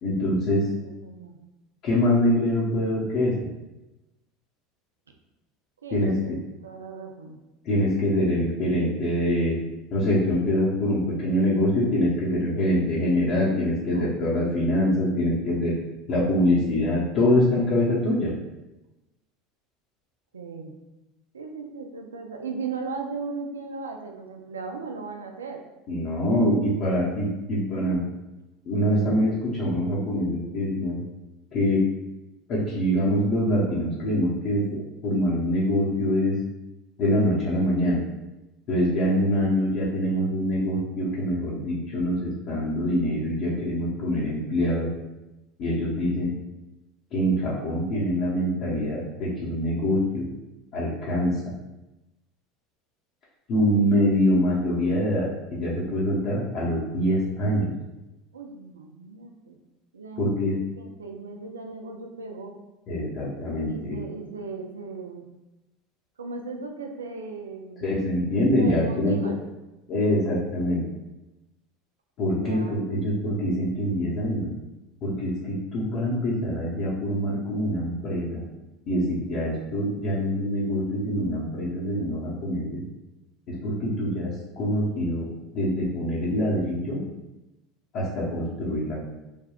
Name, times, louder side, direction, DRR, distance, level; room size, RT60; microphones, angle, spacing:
voice 1, 0.0-0.6 1.8-3.3 5.9-6.4 7.6-9.6 9.9-15.7 16.1-18.3 25.9-28.0 28.7-31.0 31.5-31.8 32.5-36.3 37.0-38.0 38.7-44.9 45.6-46.4 47.1-50.3 50.7-51.5 53.5-57.7 60.2-60.6 62.9-64.0 67.8-69.3 69.9-70.8 72.2-74.5 75.0-78.4 78.9-82.8 83.5-85.3 85.5-87.0 87.9-89.0, equal, 55° left, -8 dB, 0.7 m, -24 dB
voice 2, 0.6-1.4 5.8-6.3 6.6-7.5 13.9-14.2 20.3-20.8 21.3-25.6 58.3-59.6 59.9-62.6 63.6-65.3 66.2-67.9 68.6-69.5 72.3-72.8, right 4 dB, 85° right, 3 dB, 0.3 m, -37 dB
3.4 x 2.2 x 2.3 m, 1.0 s
hypercardioid pair, 80°, 0 cm